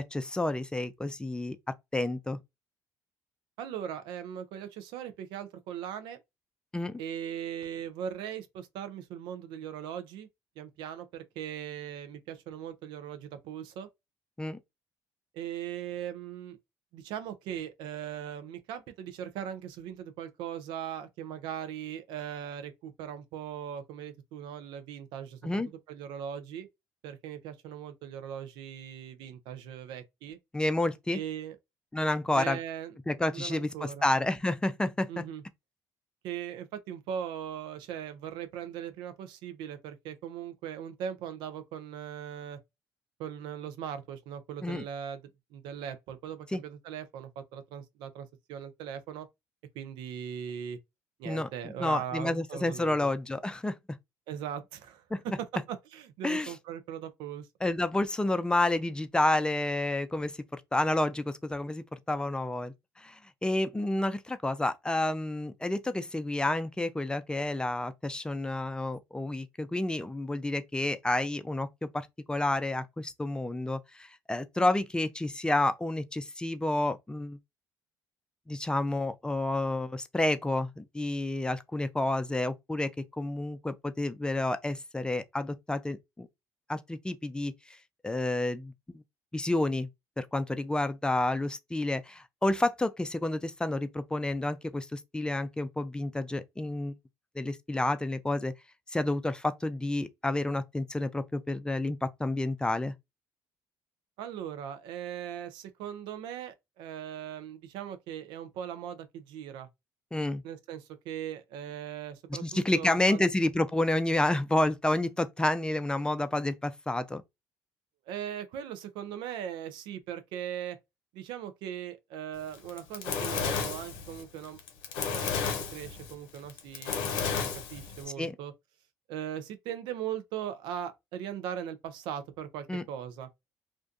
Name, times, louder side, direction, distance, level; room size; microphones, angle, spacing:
voice 1, 0.0-1.6 1.9-2.4 6.7-7.0 14.4-14.6 25.4-25.7 30.5-31.2 31.9-32.6 33.1-35.2 44.6-44.8 46.5-46.6 51.2-53.7 55.1-55.4 56.2-56.5 57.6-77.4 78.5-86.3 86.7-87.8 88.0-89.0 89.3-89.9 90.2-96.9 97.3-98.5 98.9-102.9 110.1-110.4 112.3-117.2 128.2-128.4 132.7-132.8, left 2 dB, 10° left, 0.4 m, -30 dB
voice 2, 3.6-6.2 7.0-10.3 10.6-13.9 15.3-16.6 16.9-25.4 25.9-26.7 27.0-30.4 31.1-31.6 32.3-32.9 33.3-34.1 35.1-35.4 36.2-42.6 43.2-45.2 45.5-49.3 49.7-50.8 51.2-53.1 54.3-55.0 55.7-57.5 104.2-109.7 110.4-113.3 118.1-120.8 121.1-124.6 125.1-127.4 127.7-128.5 129.1-133.3, right 9 dB, 75° right, 0.4 m, -39 dB
Fire, 122.6-128.0, left 6 dB, 75° left, 0.8 m, -32 dB
2.5 x 2.2 x 2.4 m
hypercardioid pair, 65°, 8 cm